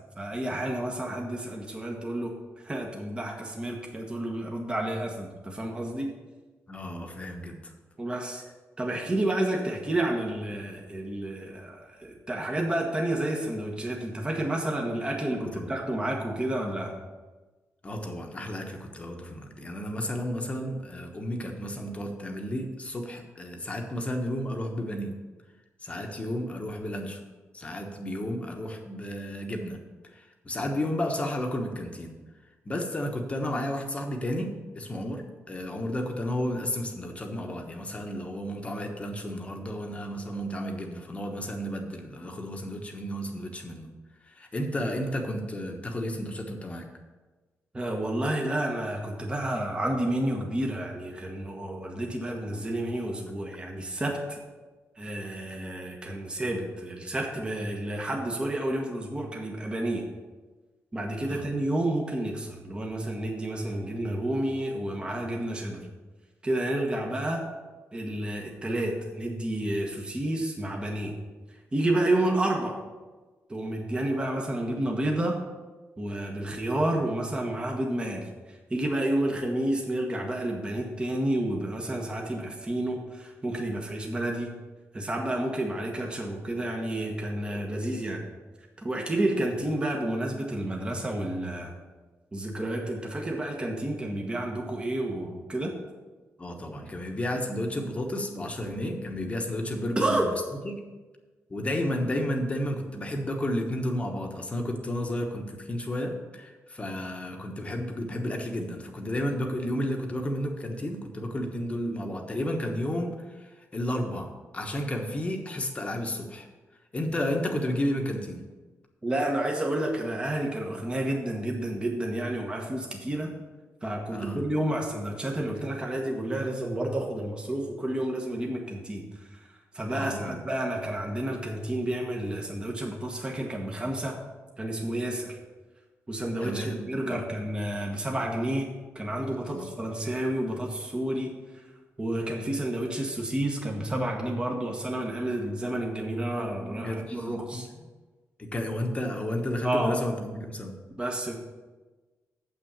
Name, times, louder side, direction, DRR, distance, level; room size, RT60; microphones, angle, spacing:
voice 1, 0.2-6.1 8.0-8.4 8.8-16.9 47.7-54.4 55.0-60.0 60.9-65.9 66.4-67.4 67.9-71.1 71.5-72.8 73.5-75.4 76.0-84.5 84.9-88.2 88.8-91.7 92.3-95.7 100.0-100.3 119.0-123.3 123.8-134.2 134.6-135.4 136.1-138.7 138.9-141.6 142.0-147.7 149.6-149.9 151.0-151.3, right 1 dB, 20° right, 1 dB, 1.3 m, -30 dB
voice 2, 6.7-7.7 15.4-15.7 17.8-25.1 25.8-27.2 27.5-29.8 30.1-32.1 32.6-43.9 44.2-46.9 61.3-61.4 96.4-100.3 100.6-100.7 101.5-116.5 116.9-118.4 124.1-124.4 125.5-125.6 129.9-130.4 136.4-136.8 137.1-137.2 139.5-139.7 146.8-147.2 147.5-147.6 148.4-150.8, left 1 dB, 25° left, 3 dB, 1.1 m, -32 dB
7.6 x 6.2 x 7.2 m, 1.3 s
wide cardioid pair, 135°, 5 cm